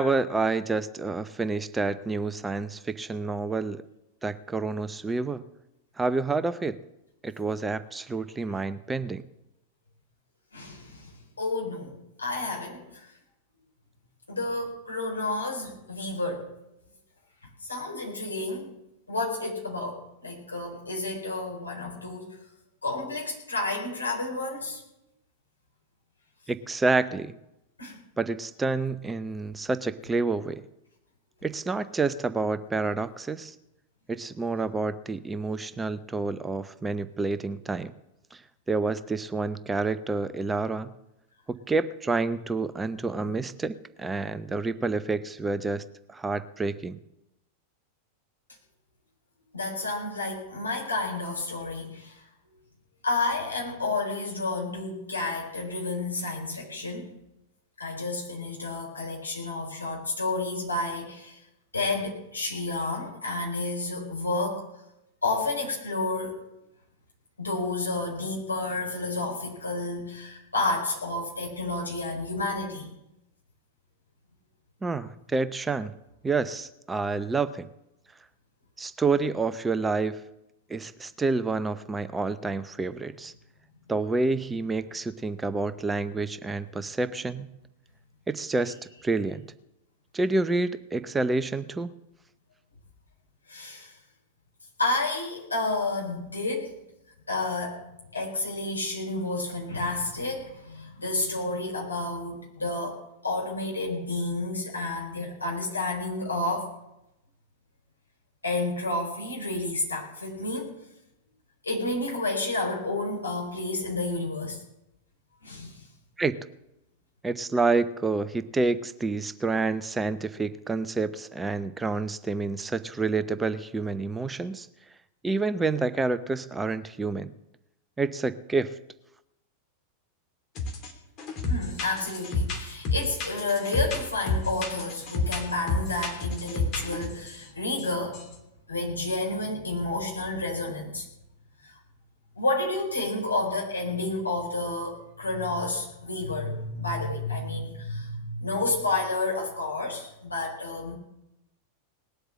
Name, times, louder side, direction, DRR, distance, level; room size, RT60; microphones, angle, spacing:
voice 1, 0.0-3.8 4.2-5.4 6.0-6.8 7.2-9.2 26.5-27.4 28.2-30.6 31.4-33.5 34.1-37.9 38.3-38.4 38.7-40.9 41.5-46.9 74.8-75.9 76.2-77.7 78.8-80.2 80.7-83.3 83.9-87.5 88.3-88.8 89.0-89.4 90.1-91.9 116.2-116.3 117.2-124.7 125.2-127.3 128.0-128.8, right 3 dB, 10° right, 13 dB, 0.7 m, -28 dB
voice 2, 10.5-11.1 11.4-13.1 14.3-16.5 17.6-18.7 19.1-22.4 22.8-24.8 27.8-28.0 43.2-43.4 49.5-52.3 53.0-57.1 57.8-61.4 61.7-64.7 65.2-66.4 67.4-72.9 93.5-93.9 94.8-96.7 97.3-97.8 98.1-106.7 108.4-110.8 111.6-114.6 115.4-115.8 131.5-138.2 138.7-141.1 141.6-141.7 142.4-151.0, left 2 dB, 80° left, 0 dB, 4.3 m, -30 dB
sound 1, 130.5-130.9 131.2-137.4 137.8-138.3, left 2 dB, 35° left, 3.0 m, -30 dB
19.0 x 8.1 x 7.3 m, 0.89 s
figure-of-eight pair, 90°, 0 cm